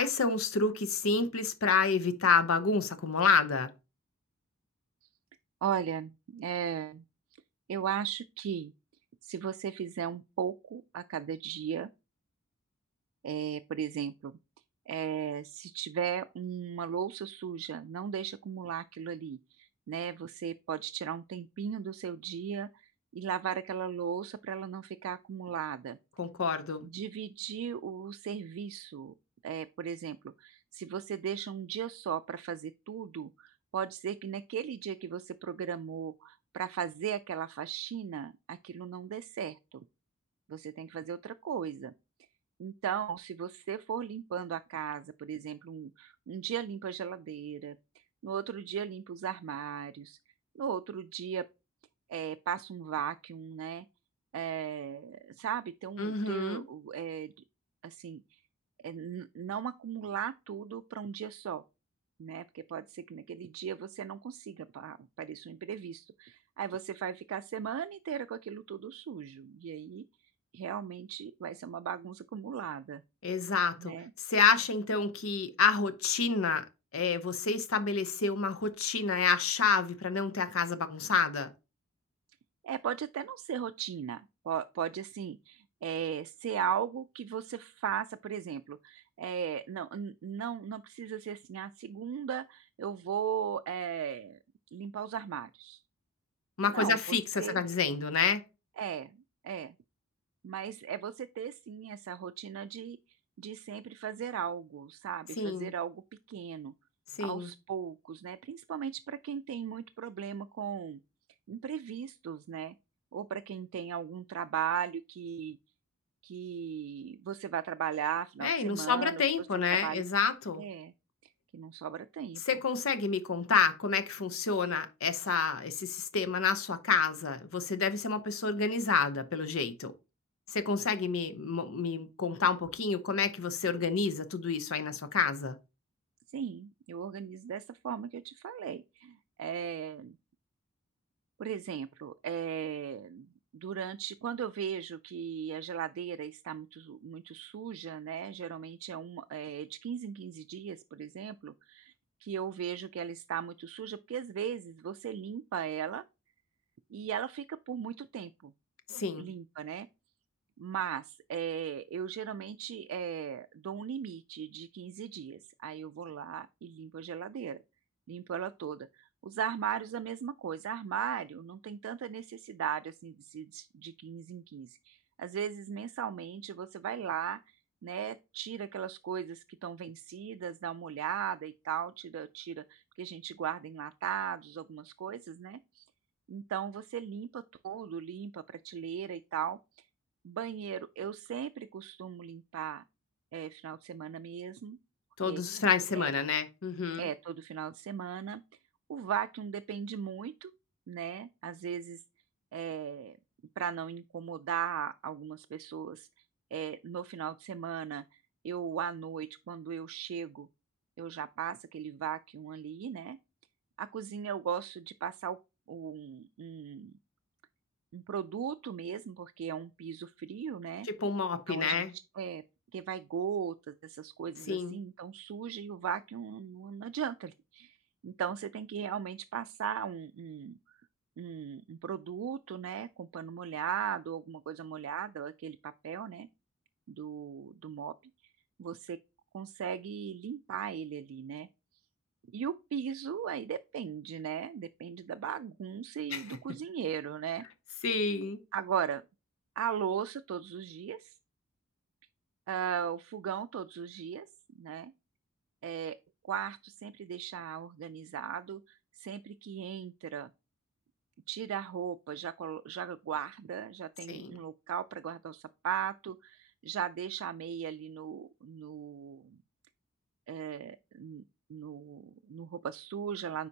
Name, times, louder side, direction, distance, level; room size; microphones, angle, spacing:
voice 1, 0.0-3.7 26.2-26.8 56.0-56.6 73.2-73.9 74.3-76.6 76.9-81.5 96.6-98.4 105.4-105.7 107.2-107.5 118.4-120.6 122.5-129.9 130.5-135.6 158.9-159.3 195.2-197.1 220.8-221.9 224.5-224.8 246.1-246.2 247.8-248.4 264.1-264.3, left 5 dB, 80° left, 0.8 m, -29 dB
voice 2, 5.6-7.0 7.7-8.7 9.2-11.9 13.2-14.4 14.9-26.0 26.8-29.1 29.4-39.8 40.5-41.9 42.6-47.8 48.2-50.2 50.5-51.4 52.1-53.9 54.3-57.3 57.8-58.4 58.8-61.6 62.2-70.0 70.5-73.0 73.8-74.1 82.6-94.4 94.7-95.8 96.7-97.6 98.8-99.2 99.4-99.8 100.4-103.0 103.4-106.0 106.3-106.7 107.2-111.0 111.5-112.7 113.1-115.6 116.2-120.1 120.6-120.9 121.5-122.4 136.3-140.2 141.4-151.9 152.2-156.0 156.9-158.5 159.2-159.9 160.6-167.6 168.1-177.4 177.8-185.8 186.3-189.8 190.2-192.8 193.3-194.8 195.2-195.4 195.9-196.1 197.0-198.4 198.9-200.5 200.9-202.0 202.5-203.2 203.6-206.1 206.5-208.0 208.4-210.5 211.0-213.2 213.8-215.4 215.7-216.9 217.9-220.9 221.5-221.9 222.2-222.4 222.7-227.8 228.0-230.6 231.2-236.3 236.9-237.9 238.6-239.0 239.3-241.5 242.3-247.4 248.5-249.0 249.6-251.1 252.5-254.3 254.6-254.9 255.6-256.0 256.3-260.3 261.3-269.4 270.3-271.2 271.5-273.5, right 8 dB, 80° right, 0.3 m, -37 dB
9.6 x 4.2 x 2.8 m
head